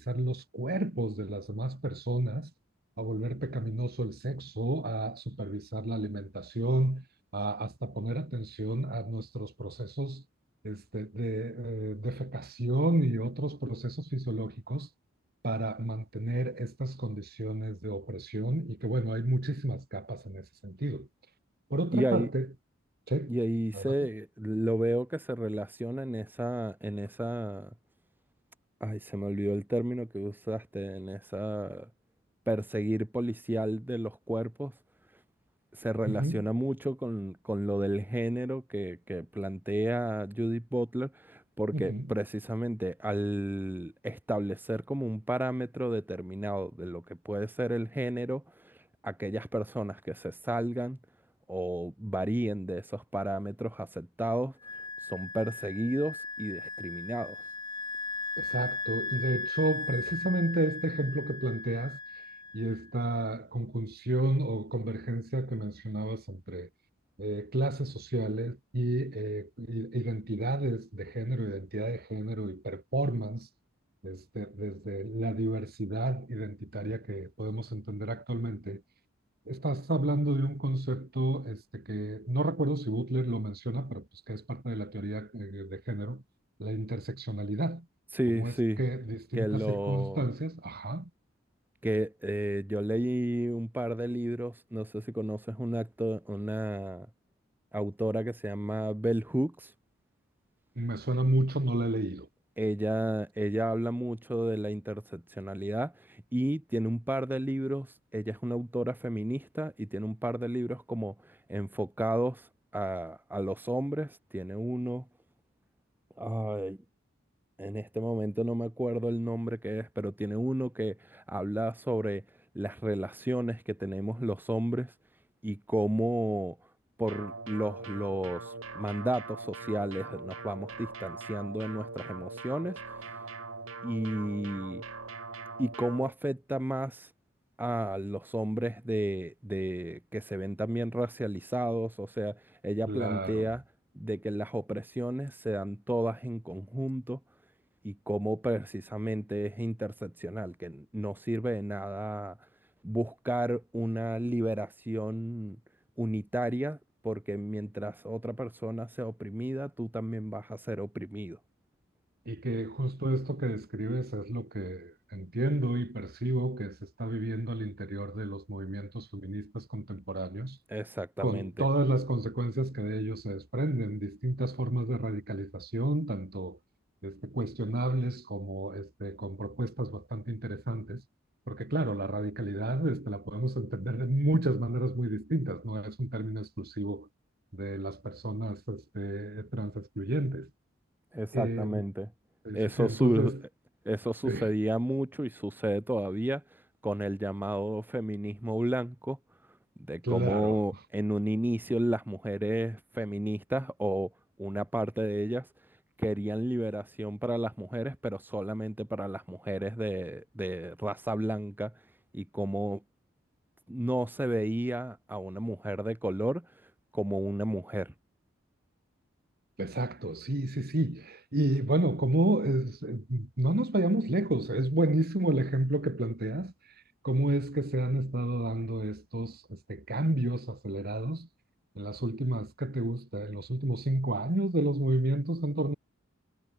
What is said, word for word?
los cuerpos de las demás personas, a volver pecaminoso el sexo, a supervisar la alimentación, a hasta poner atención a nuestros procesos este, de eh, defecación y otros procesos fisiológicos para mantener estas condiciones de opresión y que, bueno, hay muchísimas capas en ese sentido. Por otra Y ahí, parte, sí, y ahí adelante. se lo veo que se relaciona en esa, en esa, ay, se me olvidó el término que usaste, en esa perseguir policial de los cuerpos, se Ujú, relaciona mucho con, con lo del género que, que plantea Judith Butler, porque ujú, precisamente al establecer como un parámetro determinado de lo que puede ser el género, aquellas personas que se salgan o varíen de esos parámetros aceptados son perseguidos y discriminados. exacto. Y de hecho, precisamente este ejemplo que planteas y esta conjunción o convergencia que mencionabas entre eh, clases sociales y eh, i- identidades de género, identidad de género y performance, este, desde la diversidad identitaria que podemos entender actualmente. Estás hablando de un concepto este, que no recuerdo si Butler lo menciona, pero pues que es parte de la teoría eh, de género, la interseccionalidad. Sí, Cómo es sí, que que distintas lo circunstancias, ajá, que eh, yo leí un par de libros, no sé si conoces un acto, una autora que se llama Bell Hooks. me suena mucho, no la he leído. Ella, ella habla mucho de la interseccionalidad y tiene un par de libros, ella es una autora feminista y tiene un par de libros como enfocados a, a los hombres. Tiene uno, ay, en este momento no me acuerdo el nombre que es, pero tiene uno que habla sobre las relaciones que tenemos los hombres y cómo por los, los mandatos sociales nos vamos distanciando de nuestras emociones y, y cómo afecta más a los hombres de, de que se ven también racializados. O sea, ella Claro, plantea de que las opresiones se dan todas en conjunto y cómo precisamente es interseccional, que no sirve de nada buscar una liberación unitaria, porque mientras otra persona sea oprimida, tú también vas a ser oprimido. y que justo esto que describes es lo que entiendo y percibo que se está viviendo al interior de los movimientos feministas contemporáneos con Exactamente. todas las consecuencias que de ellos se desprenden, distintas formas de radicalización, tanto este, cuestionables como este, con propuestas bastante interesantes, porque claro, la radicalidad este, la podemos entender de muchas maneras muy distintas, no es un término exclusivo de las personas este, trans excluyentes. Eh, Exactamente. sí, sí, sí, Eso, su- entonces, eso sí, sucedía mucho y sucede todavía con el llamado feminismo blanco, de claro, cómo en un inicio las mujeres feministas o una parte de ellas querían liberación para las mujeres, pero solamente para las mujeres de, de raza blanca y cómo no se veía a una mujer de color como una mujer. exacto, sí, sí, sí. Y bueno, como es, eh, no nos vayamos lejos, es buenísimo el ejemplo que planteas, cómo es que se han estado dando estos este, cambios acelerados en las últimas, ¿qué te gusta? En los últimos cinco años de los movimientos en torno.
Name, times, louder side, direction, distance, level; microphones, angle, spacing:
voice 1, 0.0-2.5 3.0-7.0 7.3-10.2 10.6-14.9 15.4-21.1 21.7-22.5 23.1-23.3 23.7-23.9 36.1-36.4 41.7-42.1 58.4-62.0 62.5-66.7 67.2-73.5 74.0-78.8 79.5-86.2 86.6-87.9 88.3-91.1 100.8-102.3 142.9-143.5 162.3-170.6 171.2-176.6 177.0-181.0 181.5-187.1 187.5-190.5 191.3-191.8 192.4-193.4 194.2-194.5 200.0-200.6 219.6-226.5 227.0-231.3 231.8-235.7, right 1 dB, 50° right, 2.1 m, -31 dB
voice 2, 21.9-22.3 23.3-27.7 28.8-31.9 32.5-34.7 35.7-51.0 51.5-54.6 55.0-57.4 88.1-88.8 89.3-90.2 91.8-97.1 97.7-99.7 102.6-112.5 112.7-115.0 116.2-116.8 117.6-122.2 122.5-124.9 125.4-126.6 127.0-132.8 133.8-134.8 135.6-137.1 137.6-143.6 143.9-147.2 147.8-152.4 152.8-155.6 156.0-156.8 157.0-161.4 170.7-171.7 191.1-192.1 192.5-193.3 193.8-199.2 199.9-204.1 204.4-205.5 206.0-211.7 212.1-212.8 213.7-217.9, right 1 dB, 10° right, 0.7 m, -32 dB
Wind instrument woodwind instrument, 54.6-62.9, left 3 dB, 20° left, 4.4 m, -37 dB
sound 1, 127.1-136.1, right 3 dB, 80° right, 5.4 m, -41 dB
head